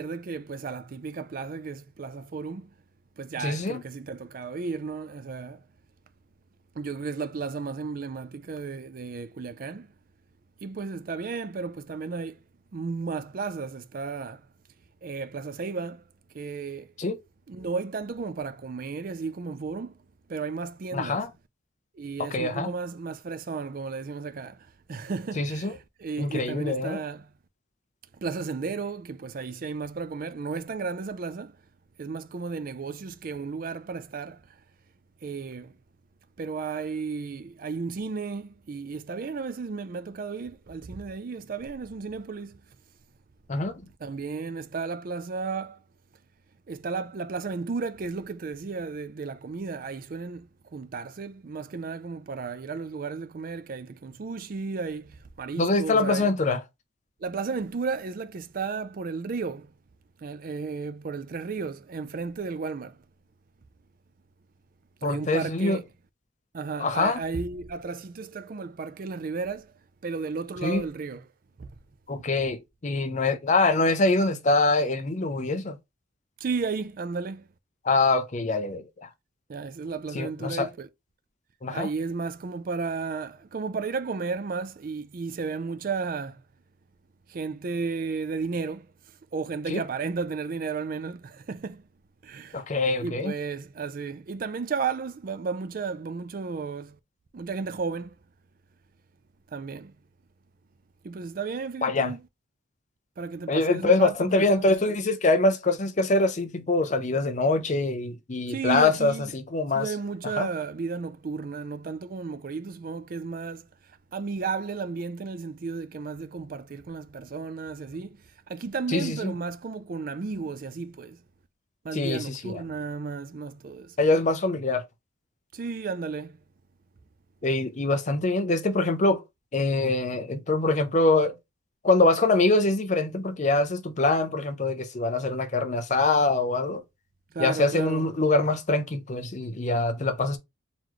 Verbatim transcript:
de que pues a la típica plaza que es Plaza Forum, pues ya sí, sí. creo que sí te ha tocado ir, ¿no? O sea, yo creo que es la plaza más emblemática de, de Culiacán. Y pues está bien, pero pues también hay más plazas. Está eh, Plaza Ceiba, que ¿sí? no hay tanto como para comer y así como en Forum, pero hay más tiendas. Ajá. Y okay, es un ajá. poco más, más fresón, como le decimos acá. Sí, sí, sí. y, Increíble. Y también está ¿eh? Plaza Sendero, que pues ahí sí hay más para comer. No es tan grande esa plaza, es más como de negocios que un lugar para estar. Eh, pero hay, hay un cine y, y está bien, a veces me, me ha tocado ir al cine de ahí, está bien, es un Cinépolis. Ajá. También está la plaza, está la, la Plaza Ventura, que es lo que te decía de, de la comida. Ahí suelen juntarse, más que nada como para ir a los lugares de comer, que hay de que un sushi, hay mariscos. ¿Dónde está la Plaza hay... Ventura? La Plaza Ventura es la que está por el río, eh, por el Tres Ríos, enfrente del Walmart. Por hay un Tres parque, Ríos. Ajá, Ajá. Ahí atrásito está como el Parque de las Riberas, pero del otro sí. lado del río. Ok, y no es, ah, no es ahí donde está el Nilo y eso. Sí, ahí, ándale. Ah, ok, ya, ya, ya. Ya, esa es la Plaza sí, Ventura, o sea, pues, ahí es más como para, como para ir a comer más y, y se ve mucha gente de dinero, o gente ¿sí? que aparenta tener dinero al menos. Ok, ok. Y pues así. Y también chavalos, va, va mucha, va muchos, mucha gente joven también. Y pues está bien, fíjate. Vayan. Para que te pases. Entonces bastante bien. Entonces tú dices que hay más cosas que hacer, así tipo salidas de noche y, y sí, plazas, sí, así como más. Hay mucha Ajá. vida nocturna, no tanto como en Mocorito, supongo que es más amigable el ambiente en el sentido de que más de compartir con las personas y así. Aquí también, sí, sí, pero sí. más como con amigos y así pues. Más sí, vida sí, nocturna, sí. más, más todo eso. Allá es más familiar. Sí, ándale. Y, y bastante bien. De este, por ejemplo, eh, pero por ejemplo, cuando vas con amigos es diferente porque ya haces tu plan, por ejemplo, de que si van a hacer una carne asada o algo, claro, ya se hace claro. en un lugar más tranquilo pues, y, y ya te la pasas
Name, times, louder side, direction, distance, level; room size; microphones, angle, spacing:
voice 1, 0.0-2.7 3.2-5.6 6.8-9.9 10.6-12.4 12.7-14.4 15.0-16.0 16.3-16.9 17.5-20.0 20.3-21.2 21.9-27.3 28.2-31.6 32.0-34.4 35.2-35.8 36.4-42.6 44.0-45.8 46.7-56.3 57.2-59.7 60.2-63.0 65.0-65.8 66.5-69.7 70.0-71.2 71.6-71.7 76.4-77.5 79.5-80.9 81.7-86.4 87.3-88.9 89.3-91.8 92.2-92.6 93.0-97.0 97.3-98.2 99.5-99.9 101.0-102.2 103.2-105.1 108.5-109.3 109.7-113.7 114.1-121.2 121.8-124.0 125.5-126.4 137.3-138.1, right 4 dB, 45° right, 0.4 m, -33 dB
voice 2, 3.4-3.8 17.0-17.2 20.9-21.3 22.2-22.7 25.4-25.7 26.2-27.0 43.5-43.8 55.6-56.6 65.0-65.8 66.8-67.2 70.6-70.8 72.1-75.8 77.8-79.1 80.1-80.7 81.6-81.9 89.7-89.8 92.5-93.3 101.8-102.1 103.5-109.9 110.4-110.5 118.9-119.3 121.9-122.6 124.0-124.8 127.4-129.2 129.5-131.4 131.8-136.8 137.4-140.4, left 2 dB, 35° left, 0.6 m, -24 dB
3.9 x 3.0 x 3.0 m
head